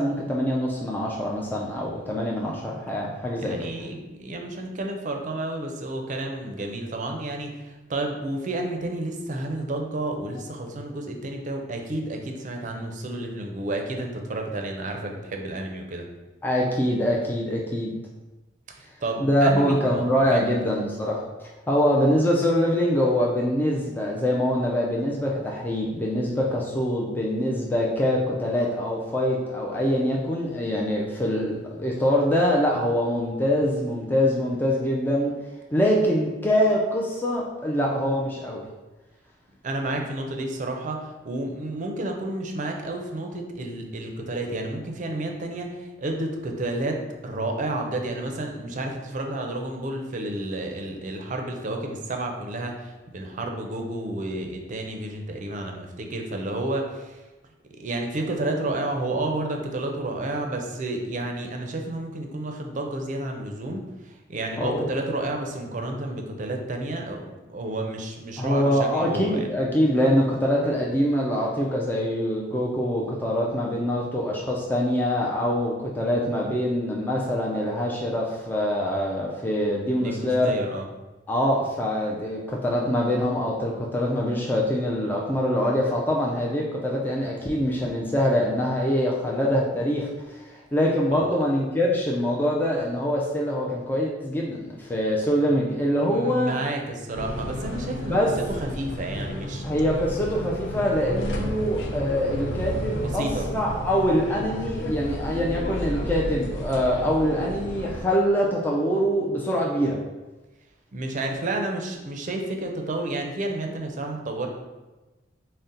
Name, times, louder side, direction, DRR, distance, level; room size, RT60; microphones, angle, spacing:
voice 1, 0.0-3.6 16.4-17.9 19.2-21.2 21.7-35.3 35.7-38.6 64.6-64.9 68.4-80.5 81.3-96.5 98.1-98.3 99.6-110.0, equal, 10° left, -3 dB, 0.4 m, -24 dB
voice 2, 3.4-16.1 18.7-20.5 39.6-57.2 57.7-69.5 80.0-80.9 91.1-91.4 96.0-99.6 103.0-103.5 110.9-114.5, right 2 dB, 45° right, 3 dB, 0.5 m, -31 dB
sound 1, 97.1-108.0, left 1 dB, 80° left, 0.6 m, -32 dB
4.0 x 2.1 x 3.7 m, 1.1 s
head